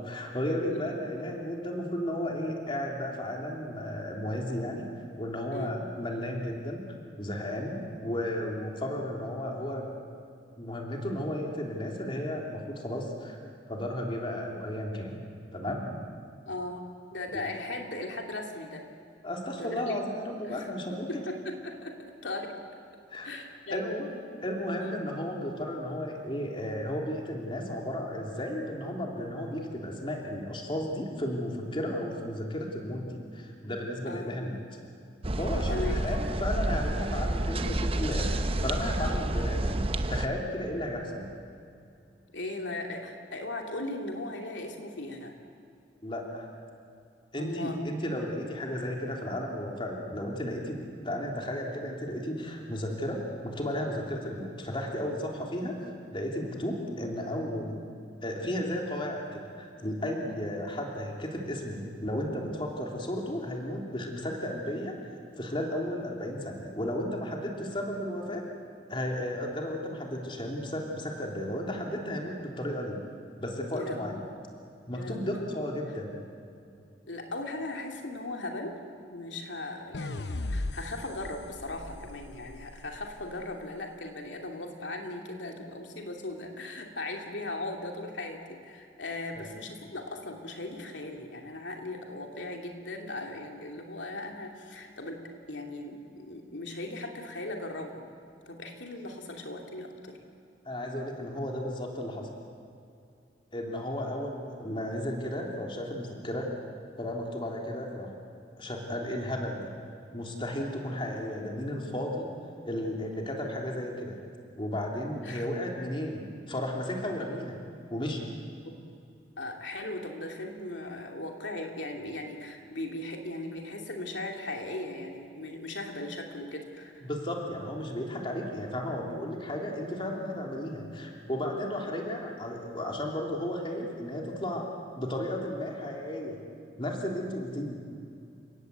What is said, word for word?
غير كده الاله ده المفروض ان هو ايه قاعد بقى في عالم آه، موازي يعني، وان مم. هو ملان جدا وزهقان و- وقرر ان هو هو مهمته ان هو يقتل الناس اللي هي المفروض خلاص قدرها جه بقى او ايا كان. تمام. اه، ده ده الحاد الحاد رسمي ده. ده استغفر الله العظيم يا رب بقى، احنا مش هنقول كده. طيب. كمل. الم- المهم ان هو بيقرر ان هو ايه آه هو بيقتل الناس عباره عن ازاي، بان هم بان هو بيكتب اسماء الاشخاص دي في المفكره او في ذاكره الموت دي. ده بالنسبه اه، لاله الموت. فهو عشان تمام. زهقان فقال انا هروح اتعلم كده بشكل آلي. فلما هتعلم بآلة، تخيل كده ايه اللي هيحصل. ايه ما اوعى تقول لي ان هو هيلاقي اسمه فيها. لا، انت امال. انت لو لقيتي حاجه زي كده في العالم الواقعي، لو انت لقيتي، تعالي نتخيل كده، انت لقيتي مذكره مكتوب عليها مذكره الموت، فتحتي اول صفحه فيها، لقيتي مكتوب ان اول آه، فيها زي قواعد كده، لاي حد هيتكتب اسمه لو انت بتفكر في صورته هيموت بخ- بسكته قلبيه في خلال اول أربعين ثانيه، ولو انت ما حددتش سبب الوفاه هي... آه، ده لو انت ما حددتش هيموت بسك- بسكته قلبيه، لو انت حددت هيموت بالطريقه دي بس في يا وقت معين. لهوي. يا مكتوب لهوي. دقه جدا. لا، اول حاجه هحس ان هو هبل. مش ه... يعني هخاف اجرب بصراحه كمان، يعني هخاف اجرب لا لا البني ادم غصب عني كده، هتبقى مصيبه سودة اعيش بيها عقده طول حياتي. آه بس مش هصدق اصلا، مش هيجي في خيالي، يعني انا عقلي واقعي جدا، آه، يعني اللي هو لا انا. طب يعني مش هيجي حتى في خيالي اجربه. طب احكي لي اللي حصل، شوقتني اكتر. انا عايز اقول لك ان هو ده بالظبط اللي حصل. ان هو اول ما نزل كده فراح شاف المذكره، فلقى مكتوب عليها كده، فراح شاف قال ايه الهبل ده، مستحيل تكون حقيقيه، ده مين الفاضي ال- اللي كتب حاجه زي كده، وبعدين هي وقعت منين، فراح ماسكها ورميها ومشي. آه، حلو. طب ده فيلم آه، واقعي، يعني يعني بي بيح يعني بيحس المشاعر الحقيقية، يعني م- مش اهبل شكله كده. بالظبط، يعني هو مش بيضحك عليك، يعني فاهمه، هو بيقول لك حاجه انت فعلا هتعمليها. وبعدين راح رجع ع- عشان برضه هو خايف ان هي تطلع بطريقه ما حقيقيه، نفس اللي انت قلتيه.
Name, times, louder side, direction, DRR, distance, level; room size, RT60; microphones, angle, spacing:
voice 1, 0.0-4.9 5.2-6.8 7.2-9.9 10.6-13.4 13.7-15.2 15.5-16.0 17.3-17.4 19.2-21.2 23.1-23.3 23.7-34.6 35.4-41.3 46.0-46.5 47.3-55.8 56.1-57.8 58.2-68.4 68.9-73.0 73.4-74.2 74.9-76.2 89.3-89.4 100.6-102.3 103.5-106.5 107.0-108.2 108.6-109.7 110.1-112.3 112.6-114.2 114.6-117.6 117.9-118.3 127.0-134.7 134.9-136.4 136.8-137.8, left 1 dB, 30° left, 0 dB, 3.2 m, -34 dB
voice 2, 5.5-5.8 16.5-16.8 17.1-18.9 19.5-20.0 20.4-20.7 21.1-22.5 23.2-24.0 24.8-24.9 34.0-34.3 35.7-36.1 42.3-45.3 47.4-47.8 73.7-74.2 74.9-75.7 77.1-78.7 79.1-95.2 95.5-98.1 98.5-100.2 115.2-115.7 118.6-118.8 119.4-127.1 129.9-130.0, left 2 dB, 80° left, 2 dB, 2.7 m, -38 dB
sound 1, 35.2-40.3, right 1 dB, 30° right, 0.9 m, -29 dB
sound 2, 79.9-83.2, left 2 dB, 65° left, 0.8 m, -37 dB
30.0 x 18.0 x 8.2 m, 2.5 s
head